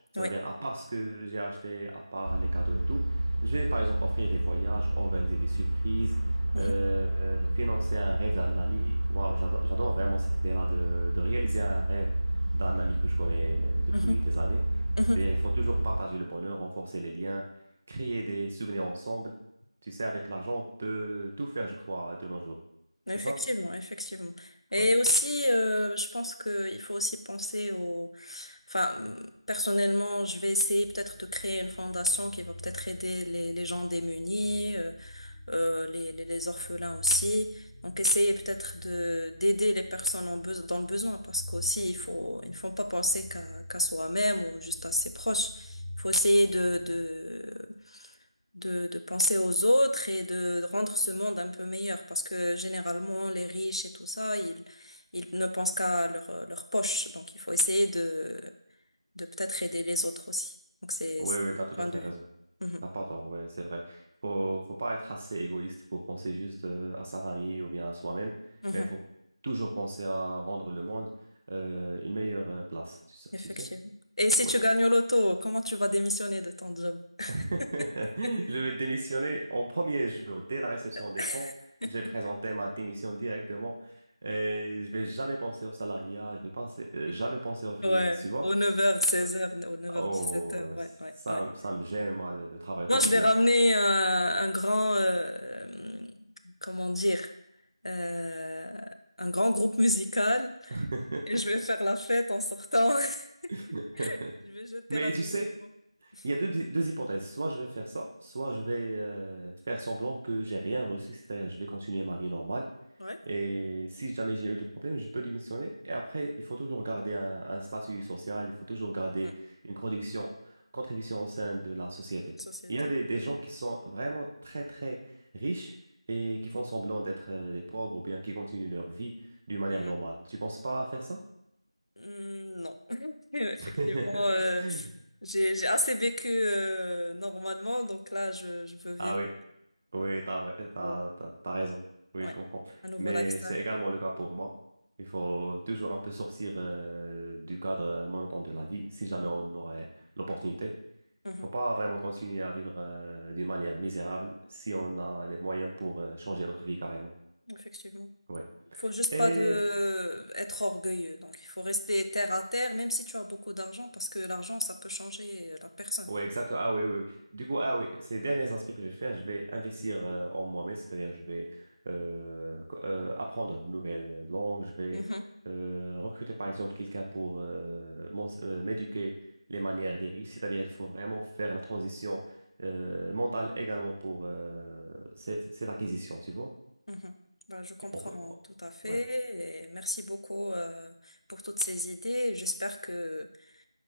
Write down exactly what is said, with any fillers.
Oui. C'est-à-dire, à part ce que j'ai acheté, à part les cadeaux et tout, je vais par exemple offrir des voyages, organiser des surprises, Mhm. euh, euh, financer un rêve d'un ami. Waouh, j'adore, j'adore vraiment cette idée-là de, de réaliser un rêve d'un ami que je connais depuis Mhm. des années. Mhm. C'est, il faut toujours partager le bonheur, renforcer les liens, créer des souvenirs ensemble. Tu sais, avec l'argent, on peut tout faire, je crois, de nos jours. C'est ça? Effectivement, effectivement. Et Ouais. aussi, euh, je pense qu'il faut aussi penser au... Enfin, personnellement, je vais essayer peut-être de créer une fondation qui va peut-être aider les, les gens démunis, euh, euh, les, les- les orphelins aussi. Donc, essayer peut-être de d'aider les personnes en beso- dans le besoin, parce qu'aussi, il faut, il ne faut pas penser qu'à qu'à soi-même ou juste à ses proches. Il faut essayer de, de, de, de penser aux autres et de rendre ce monde un peu meilleur, parce que généralement, les riches et tout ça, ils, ils ne pensent qu'à leur, leur poche. Donc, il faut essayer de, de peut-être aider les autres aussi. Donc, c'est Oui, c'est oui, t'as tout mon à point de fait vue. raison. Mhm. T'as pas tort, ouais, c'est vrai. Faut, faut pas être assez égoïste pour penser juste euh, à sa famille ou bien à soi-même, mais Mhm. faut toujours penser à rendre le monde euh, une meilleure euh, place, tu sais? tu sais? Effectivement. Et si Ouais. tu gagnes au loto, comment tu vas démissionner de ton job? Je vais démissionner en premier jour, dès la réception des fonds. Je vais présenter ma démission directement. Et je vais jamais penser au salariat, je vais penser, euh, jamais penser au Ouais, freelance, tu aux vois? neuf heures seize heures ou neuf heures dix-sept heures. Oh, Ouais, ouais, ouais. ça, ça me gêne, moi, le, le travail Moi, je vais quotidien. ramener un, un grand, euh, comment dire, euh, un grand groupe musical et je vais faire la fête en sortant. Je vais jeter la Mais tu sais, démission. il y a deux, deux hypothèses. Soit je vais faire ça, soit je vais euh, faire semblant que j'ai rien reçu, c'est-à-dire je vais continuer ma vie normale. Ouais. Et si jamais j'ai eu des problèmes, je peux démissionner. Et après, il faut toujours garder un, un statut social, il faut toujours garder Mhm. une contribution, contribution au sein de la société. Il y a Société. des, des gens qui sont vraiment très très riches et qui font semblant d'être euh, des pauvres ou bien qui continuent leur vie d'une manière Mhm. normale. Tu penses pas faire ça? Hmm, non. Effectivement, euh, j'ai, j'ai assez vécu euh, normalement, donc là, je, je veux Ah vivre oui, oui, t'as, au- t'as, t'as- t'as raison. Oui, je ouais, comprends. un nouveau Mais c'est lifestyle. également le cas pour moi. Il faut toujours un peu sortir euh, du cadre monotone de la vie, si jamais on aurait l'opportunité. Faut Mhm. pas vraiment continuer à vivre euh, d'une manière misérable si on a les moyens pour euh, changer notre vie carrément. Effectivement. Ouais. Il faut juste pas Et de être orgueilleux. Donc, il faut rester terre à terre, même si tu as beaucoup d'argent, parce que l'argent, ça peut changer la personne. ouais, exactement. Ah oui, oui, oui. Du coup, ah oui, ces derniers aspects que je vais faire, je vais investir euh, en moi-même, c'est-à-dire je vais euh, co- euh, apprendre de nouvelles langues, je vais Mhm. euh, recruter par exemple quelqu'un pour euh, m'en- euh, m'éduquer les manières des riches, c'est-à-dire il faut vraiment faire la transition euh, mentale également pour euh, cette, cette acquisition, tu vois? Mhm. Ben, je On peut- comprends tout à ouais. fait et merci beaucoup euh, pour toutes ces idées. J'espère que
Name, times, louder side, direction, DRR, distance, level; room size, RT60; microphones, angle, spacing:
voice 1, 0.1-3.0 3.4-6.2 6.5-12.1 12.5-14.6 15.1-17.4 17.9-19.4 19.9-22.6 23.2-23.4 24.8-24.9 61.2-62.3 62.8-68.4 68.7-69.0 69.4-71.1 71.5-73.7 74.4-74.5 77.3-81.5 81.8-83.9 84.2-88.5 89.9-90.8 91.2-93.3 100.7-101.4 103.5-104.3 104.9-105.5 106.2-112.7 113.2-120.3 120.7-122.3 122.7-125.0 125.3-125.7 126.1-129.2 129.5-131.2 133.6-134.2 134.6-134.8 139.0-139.3 139.9-141.8 142.1-144.5 145.0-149.9 150.2-150.7 151.4-157.1 158.3-158.5 158.7-158.8 159.1-159.6 166.1-175.0 175.5-179.1 179.5-182.2 182.6-186.5 187.9-188.2 188.8-189.0, right 2 dB, 15° right, 0 dB, 0.3 m, -34 dB
sound 1, 2.2-16.0, right 1 dB, 80° right, 0.4 m, -28 dB
voice 2, 23.1-48.1 48.5-58.5 59.2-60.5 60.8-61.3 61.8-62.1 62.6-62.8 68.6-68.9 73.3-73.8 74.2-77.3 78.2-78.3 81.2-81.5 81.8-81.9 87.8-91.4 92.9-96.1 96.4-97.3 97.8-100.8 101.3-103.3 104.0-104.2 104.5-105.1 113.0-113.2 122.6-122.7 129.7-129.9 132.0-134.8 135.2-139.2 140.8-141.0 142.2-142.4 142.8-143.6 151.2-151.5 157.5-158.1 158.8-166.1 174.9-175.2 186.9-187.1 187.5-188.3 188.6-191.0 191.3-193.3, left 1 dB, 65° left, 7 dB, 0.6 m, -30 dB
sound 2, 30.8-47.6, left 1 dB, 30° left, 1.0 m, -46 dB
9.2 x 4.7 x 2.3 m, 0.79 s
figure-of-eight pair, 170°, 3 cm